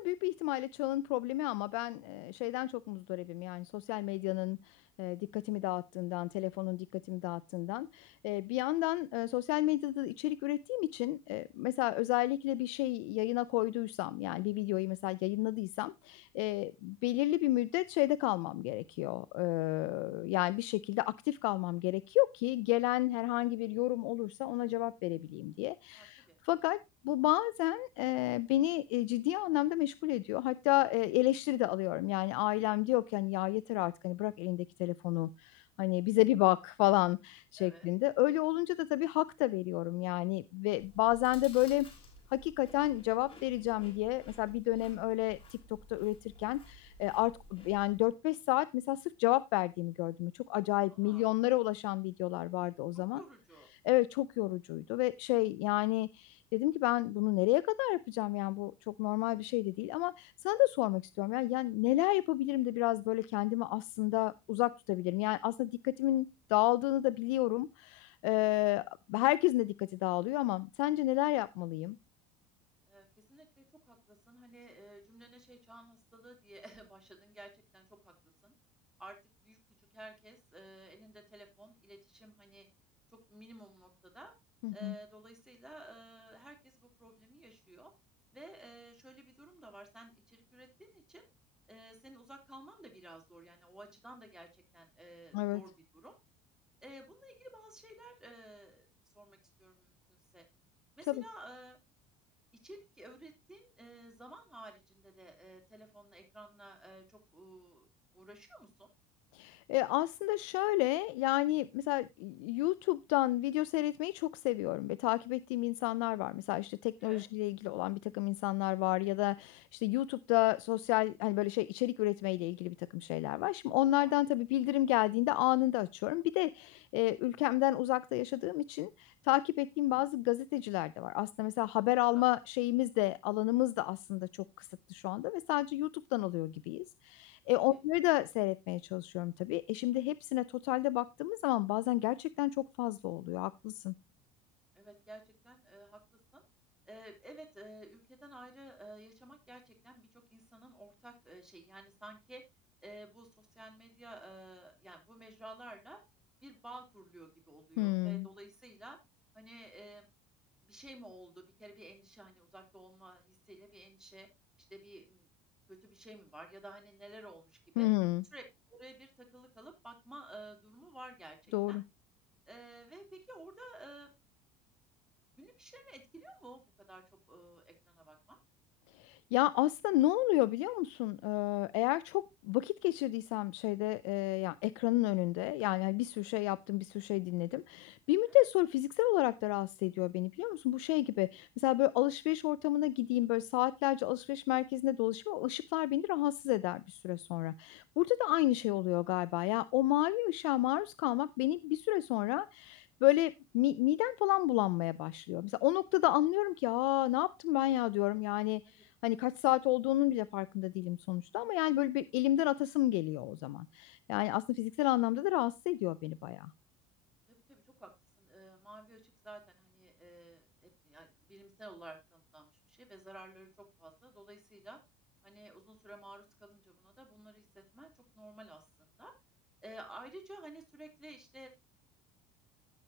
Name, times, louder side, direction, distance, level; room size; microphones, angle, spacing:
voice 1, 0.0-26.8 27.0-41.9 42.3-53.2 53.8-68.8 69.1-72.0 84.6-84.9 95.3-95.6 101.1-101.2 109.3-134.3 134.6-143.9 157.8-158.3 167.8-168.2 171.5-171.8 179.0-216.5, left 18 dB, 85° left, 0.4 m, -31 dB
voice 2, 25.9-26.4 37.6-37.9 50.9-51.3 52.9-53.7 72.9-78.1 78.4-78.5 79.0-79.2 79.4-79.6 79.9-82.7 83.1-84.3 84.7-87.9 88.3-91.3 91.7-96.2 96.8-98.9 99.1-100.4 101.0-101.8 102.6-107.9 108.1-108.9 117.0-117.3 124.0-124.2 132.0-132.3 137.5-137.8 144.7-146.0 146.3-146.4 146.9-152.4 152.8-156.0 156.4-159.0 159.3-160.1 160.6-164.3 164.7-165.3 165.7-167.9 168.3-171.8 172.5-174.1 175.4-176.6 176.9-178.4 188.3-188.4 208.8-208.9 217.3-217.9 218.2-224.8 225.2-229.1 229.6-231.5, right 1 dB, 5° right, 3.3 m, -53 dB
Chewing mastication, 40.8-48.1, left 1 dB, 35° left, 4.3 m, -55 dB
16.5 x 5.6 x 2.9 m
supercardioid pair, 120°, 16 cm